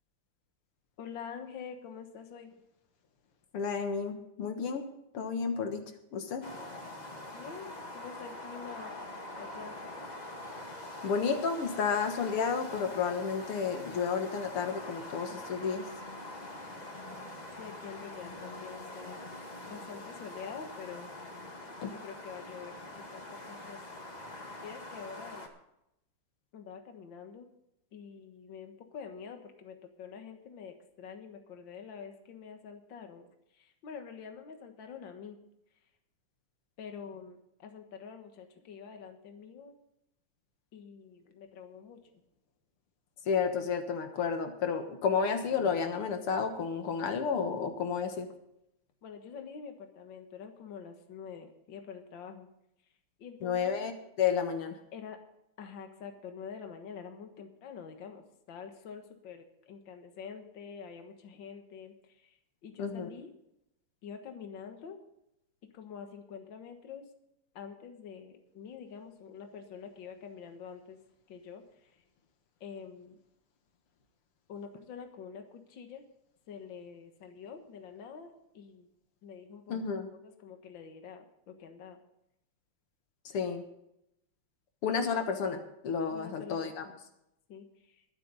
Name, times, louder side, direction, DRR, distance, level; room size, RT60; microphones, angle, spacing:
voice 1, 1.0-2.6 7.3-8.9 9.4-9.8 17.6-19.2 19.7-21.1 21.8-23.8 24.2-25.5 26.5-27.5 27.9-33.3 33.5-35.4 36.8-39.8 40.7-42.0 49.0-52.5 53.2-53.8 54.9-55.2 55.6-63.3 64.0-65.0 65.7-67.1 67.5-71.0 71.3-72.0 72.6-73.2 74.5-76.0 76.5-78.9 79.2-80.0 80.2-82.0 86.1-86.6 86.8-87.0 87.5-88.0, left 6 dB, 60° left, 5 dB, 2.1 m, -46 dB
voice 2, 3.5-4.9 5.1-5.8 6.1-6.5 11.0-15.9 21.8-21.9 43.3-48.3 53.4-53.9 54.2-54.8 62.8-63.1 79.7-80.1 83.3-83.6 84.8-85.6 85.8-86.9, left 6 dB, 85° left, 6 dB, 2.4 m, -31 dB
sound 1, 6.4-25.5, left 1 dB, 20° left, 1.7 m, -44 dB
22.5 x 8.2 x 4.1 m, 0.83 s
omnidirectional pair, 2.4 m